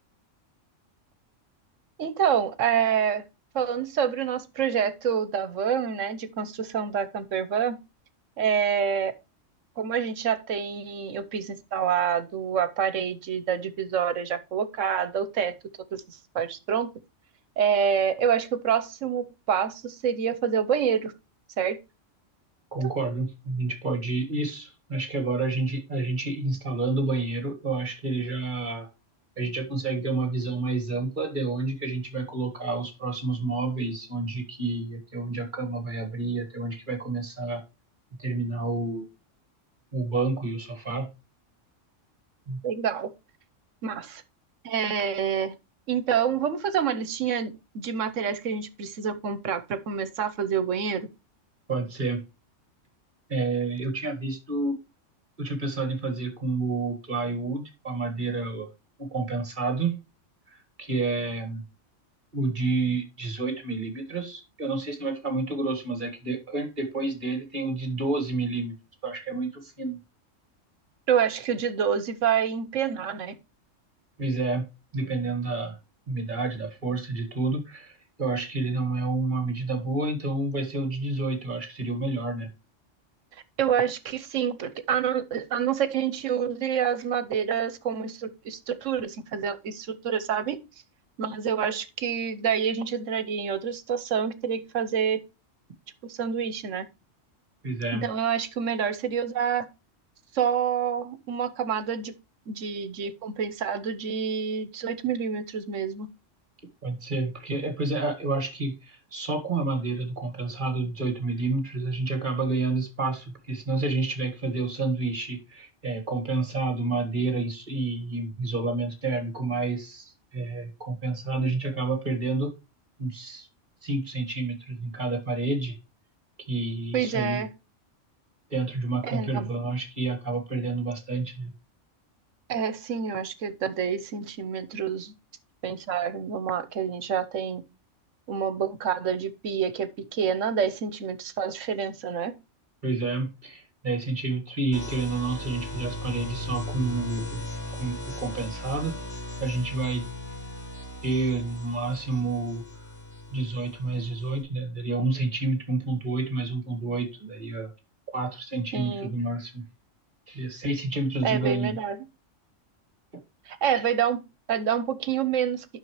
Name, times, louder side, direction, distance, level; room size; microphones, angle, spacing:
voice 1, 2.0-3.3 3.5-7.8 8.4-9.1 9.8-15.5 15.9-16.9 17.6-21.1 21.6-21.8 42.6-43.1 43.8-44.2 44.6-45.5 45.9-51.1 71.1-73.3 83.6-90.6 91.2-95.2 96.0-96.8 97.9-99.7 100.3-102.1 102.5-106.1 126.9-127.5 129.0-129.5 132.5-135.1 135.6-137.6 138.3-142.3 158.7-159.1 161.2-162.0 163.5-164.2 164.5-165.7, right 8 dB, 75° right, 1.3 m, -27 dB
voice 2, 22.7-28.9 29.4-37.6 38.2-39.1 39.9-41.1 42.5-42.6 51.7-52.2 53.3-54.8 55.4-58.7 59.0-60.0 60.5-61.6 62.3-68.7 69.0-70.0 74.2-74.6 74.9-75.8 76.1-82.5 97.6-98.1 106.8-122.5 123.0-123.5 123.8-125.8 126.5-127.4 128.5-131.5 142.8-147.4 147.8-149.0 149.4-150.1 151.0-152.6 153.3-157.7 158.1-159.6 160.3-161.7 163.1-163.2 163.7-163.8, right 3 dB, 40° right, 1.9 m, -29 dB
sound 1, 144.7-154.4, left 1 dB, 75° left, 3.5 m, -37 dB
10.0 x 6.4 x 3.1 m
omnidirectional pair, 1.3 m